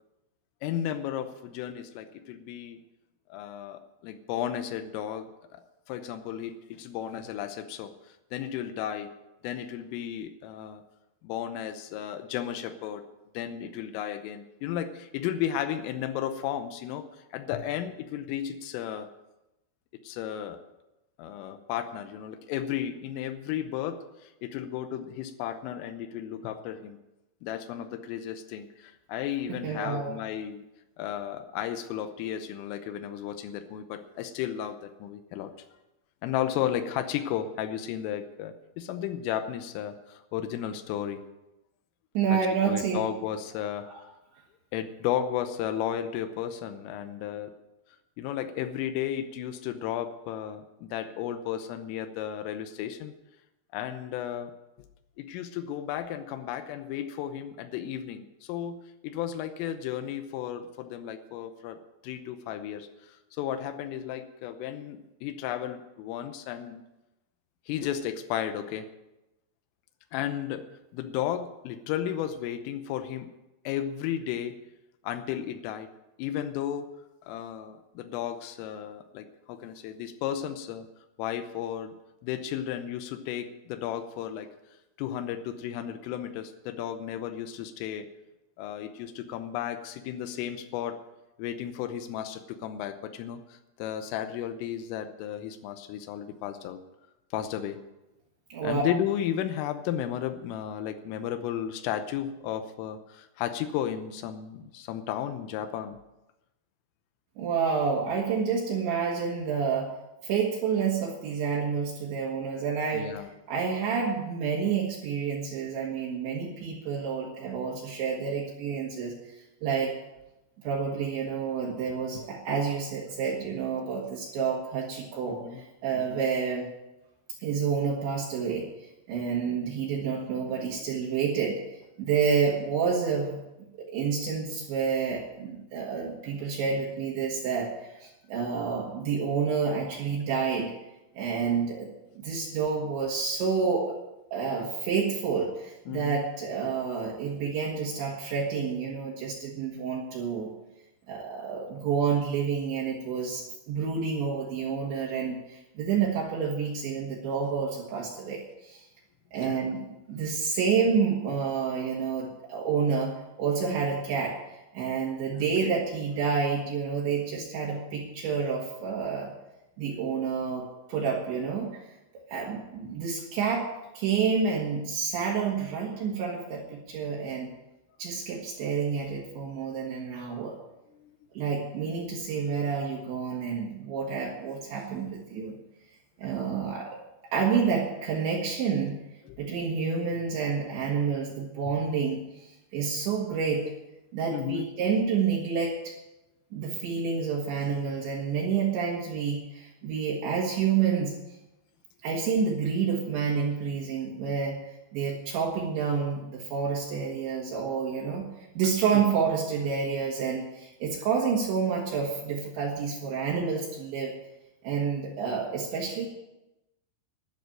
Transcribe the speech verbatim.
n number of journeys. Like it will be uh, like born as a dog, uh, for example, it, it's born as a Lhasa, then it will die, then it will be uh, born as uh, German Shepherd, then it will die again, you know, like it will be having a number of forms, you know, at the end it will reach its uh, its uh, uh, partner, you know, like every in every birth it will go to his partner and it will look after him. That's one of the craziest thing. I even have Yeah. my uh, eyes full of tears, you know, like when I was watching that movie, but I still love that movie a lot. And also like Hachiko, have you seen that? Uh, it's something Japanese uh, original story. No, I've Hachiko, not a seen. dog was uh, a dog was uh, loyal to a person, and uh, you know, like every day it used to drop uh, that old person near the railway station, and uh, it used to go back and come back and wait for him at the evening. So it was like a journey for for them, like for for three to five years. So what happened is like uh, when he traveled once and he just expired, okay, and the dog literally was waiting for him every day until it died, even though uh, the dog's uh, like how can I say, this person's uh, wife or their children used to take the dog for like two hundred to three hundred kilometers. The dog never used to stay. Uh, it used to come back, sit in the same spot waiting for his master to come back. But you know, the sad reality is that uh, his master is already passed out passed away. And they do Wow. even have the memorable uh, like memorable statue of uh, Hachiko in some some town in Japan. Wow. I can just imagine the faithfulness of these animals to their owners. And I Yeah. I had many experiences. I mean, many people all have also shared their experiences. Like probably, you know, there was, as you said, said you know, about this dog Hachiko, Hmm. uh, Hmm. where his owner passed away and he did not know, but he still waited. There was a instance where uh, people shared with me this, that uh, the owner actually died, and this dog was so uh, faithful Hmm. that uh, it began to start fretting, you know, just didn't want to uh, go on living, and it was brooding over the owner. And within a couple of weeks, even the dog also passed away. Yeah. And the same uh, you know owner also had a cat, and the day Okay. that he died, you know they just had a picture of uh, the owner put up, you know um, this cat came and sat down right in front of that picture and just kept staring at it for more than an hour, like meaning to say, where are you gone and what ha- what's happened with you. uh, I mean, that connection between humans and animals, the bonding is so great that we Hmm. tend to neglect the feelings of animals. And many a times we, we as humans, I've seen the greed of man increasing, where they're chopping down the forest areas, or, you know, destroying forested areas, and it's causing so much of difficulties for animals to live, and uh, especially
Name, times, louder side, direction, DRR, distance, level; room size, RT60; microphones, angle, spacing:
voice 1, 0.6-2.8 3.3-5.6 5.9-9.1 9.4-10.8 11.2-13.0 13.3-19.1 20.0-20.6 21.2-27.0 27.4-30.6 31.0-35.5 36.2-41.2 42.3-42.4 42.6-43.9 44.7-47.5 48.2-53.1 53.7-54.5 55.2-58.8 59.0-61.8 62.0-66.8 67.7-68.9 70.1-70.7 70.9-73.3 73.6-74.6 75.0-75.9 76.2-76.9 77.3-80.9 81.2-81.9 82.2-84.5 85.0-88.1 88.6-91.0 91.4-96.8 97.3-97.8 98.6-106.0 112.9-113.3 125.3-125.6 125.9-126.2 145.9-146.2 159.4-159.6 165.3-165.7 181.0-181.1 189.3-189.6 191.7-191.8 194.3-194.7 208.9-209.0, left 10 dB, 85° left, 8 dB, 3.4 m, -34 dB
voice 2, 29.5-30.2 42.2-43.1 43.8-44.0 98.5-98.8 107.4-109.9 110.2-113.1 113.5-119.2 119.6-119.9 120.6-126.6 127.4-128.7 129.1-131.6 132.0-133.4 133.8-140.7 141.2-143.9 144.3-150.5 151.1-158.9 159.3-169.3 169.8-171.8 172.3-173.7 174.0-177.5 178.0-180.6 181.3-185.6 186.2-187.0 187.3-189.0 189.4-193.7 194.1-196.0 196.5-201.2 202.0-208.3 208.6-214.1 214.6-216.1, right 6 dB, 70° right, -3 dB, 3.8 m, -29 dB
12.5 x 8.2 x 8.9 m, 0.96 s
omnidirectional pair, 5.9 m